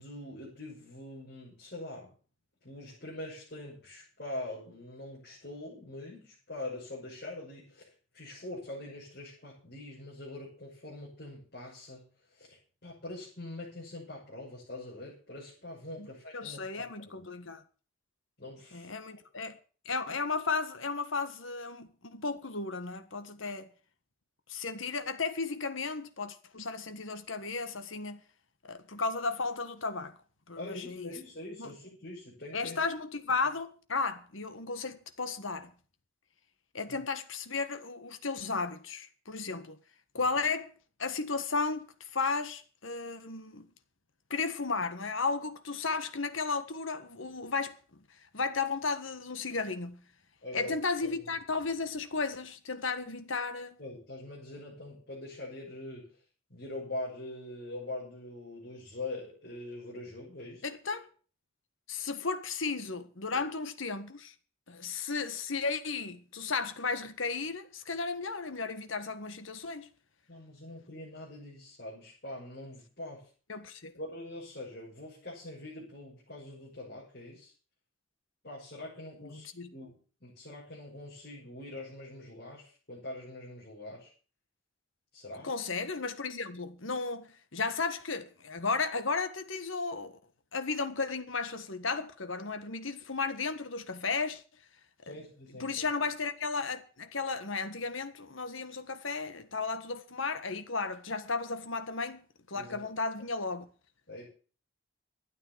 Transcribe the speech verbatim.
Do- Eu tive, hum, sei lá, os primeiros tempos, pá, não me custou muito, pá, era só deixar ali, fiz força ali nos três quatro dias, mas agora conforme o tempo passa, pá, parece que me metem sempre à prova, estás a ver? Parece que, pá, vão ao café Eu e não sei, é muito falam, complicado. não, É, é muito. É, é, é uma fase, é uma fase um, um pouco dura, não é? Podes até sentir, até fisicamente, podes começar a sentir dor de cabeça, assim, eh, por causa da falta do tabaco. ah, é Mas é isso, é isso. isso, é isso, eu sinto isso, eu tenho, É tenho, estás motivado. Ah, e um conselho que te posso dar é tentares perceber o- os teus hábitos. Por exemplo, qual é a situação que te faz hum, querer fumar, não é? Algo que tu sabes que naquela altura o- vais, vai-te dar vontade de, de um cigarrinho. É agora, tentares evitar talvez essas coisas, tentar evitar. eh, olha, estás-me a dizer então que para deixar de ir, eh, de ir ao bar, eh, ao bar do, do José, eh, ver o jogo, é isso? Então, se for preciso, durante uns tempos, se, se aí tu sabes que vais recair, se calhar é melhor, é melhor evitares algumas situações. Não, mas eu não queria nada disso, sabes? Pá, não, pá, Eu percebo. agora, ou seja, vou ficar sem vida por, por causa do tabaco, é isso? Pá, será que eu não Não preciso. consigo, será que eu não consigo ir aos mesmos lugares, frequentar os mesmos lugares? Será? Consegues, mas por exemplo, não, já sabes que agora, agora até tens o- a vida um bocadinho mais facilitada, porque agora não é permitido fumar dentro dos cafés, Sim, sim, por sim, isso já sim. não vais ter aquela, aquela, não é? Antigamente nós íamos ao café, estava lá tudo a fumar, aí claro, já estavas a fumar também, claro que a Exato. vontade vinha logo. É,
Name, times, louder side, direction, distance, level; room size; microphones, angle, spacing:
voice 1, 0.0-2.1 2.6-12.0 12.3-17.2 18.4-18.9 30.5-32.8 36.9-37.0 50.4-50.8 53.8-56.2 56.5-60.7 63.3-63.4 70.3-73.3 74.0-77.5 78.4-84.1 85.1-85.5 95.0-95.9 102.5-102.8 104.1-104.3, left 2 dB, 50° left, 6.3 m, -43 dB
voice 2, 16.3-17.6 18.7-19.6 19.8-23.7 24.5-28.2 28.6-30.2 30.5-31.1 31.6-31.7 32.5-35.7 36.7-39.8 40.1-40.7 41.0-43.7 44.3-47.8 48.3-50.0 50.5-53.8 60.6-61.1 61.9-64.3 64.7-69.9 73.5-73.9 79.2-79.7 85.4-90.2 90.5-94.4 95.1-95.2 95.6-102.2 102.5-103.7, left 4 dB, 75° left, 1.6 m, -34 dB
12.5 x 9.4 x 7.4 m
head